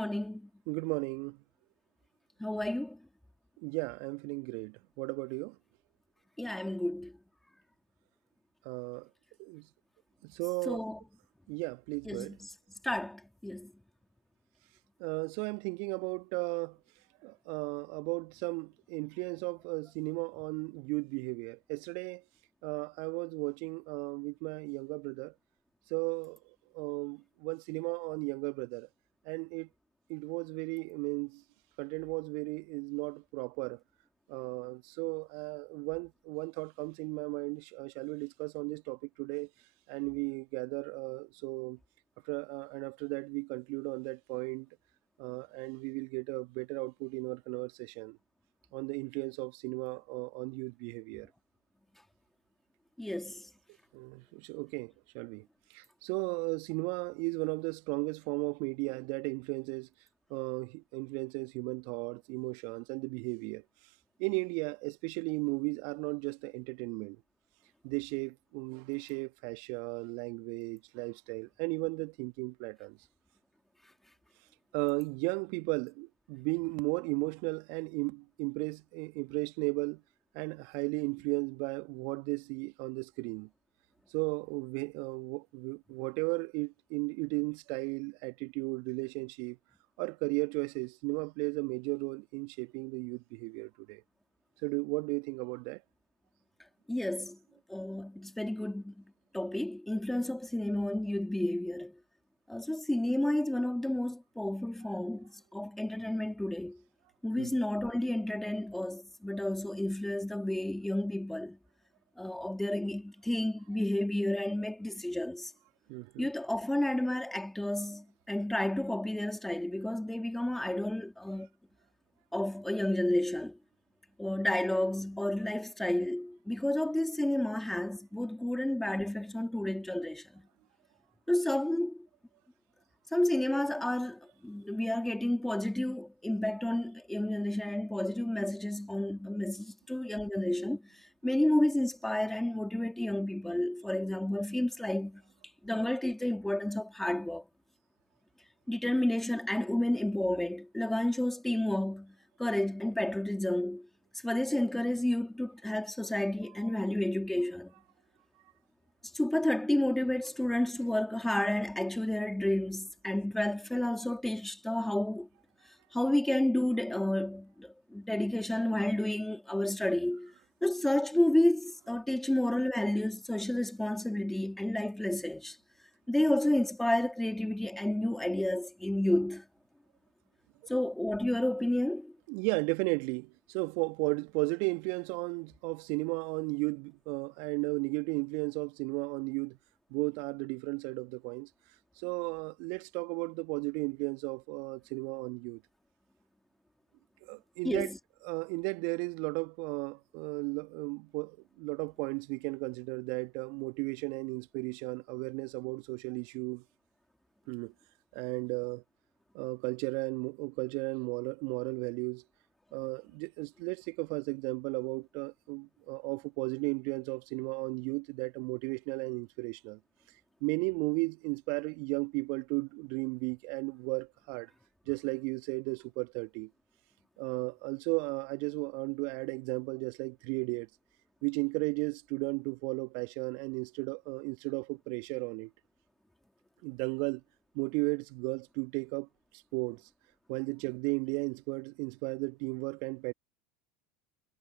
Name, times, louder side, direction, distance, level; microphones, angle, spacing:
voice 1, 0.0-0.5 2.4-3.0 6.4-7.1 10.7-11.0 12.0-12.5 12.8-13.7 53.0-53.4 96.9-97.4 97.7-99.0 99.3-101.9 102.5-106.8 107.2-111.6 112.2-115.5 116.2-121.5 122.3-123.6 124.2-130.2 131.3-132.1 133.1-140.8 141.2-145.2 145.6-147.4 148.7-152.1 152.4-153.9 154.2-157.7 159.1-165.3 165.9-170.3 170.6-175.5 176.1-179.4 180.7-182.1 197.6-197.9, left 1 dB, 5° left, 3.4 m, -31 dB
voice 2, 0.7-1.4 3.6-5.6 8.7-9.1 9.4-9.7 10.2-10.8 11.5-12.4 15.0-16.8 17.2-22.2 22.6-25.3 25.9-26.4 26.7-28.9 29.3-29.7 30.1-31.4 31.8-33.8 34.3-39.5 39.9-41.8 42.3-44.7 45.2-48.2 48.7-51.3 53.9-55.5 55.7-59.9 60.3-63.6 64.2-67.2 67.8-73.0 74.7-80.0 80.3-83.5 84.1-89.6 90.0-94.0 94.6-95.8 107.4-107.6 115.9-116.3 182.3-189.6 189.9-191.5 192.0-195.6 197.2-197.9 198.2-206.6 207.5-207.7 208.1-208.8 209.3-212.2 212.7-219.8 220.4-224.5 224.9-226.5 227.2-230.7 231.2-235.5 236.6-237.2 237.5-239.1 239.5-239.8 240.3-243.1, right 33 dB, 55° right, 1.8 m, -35 dB
figure-of-eight pair, 75°, 5 cm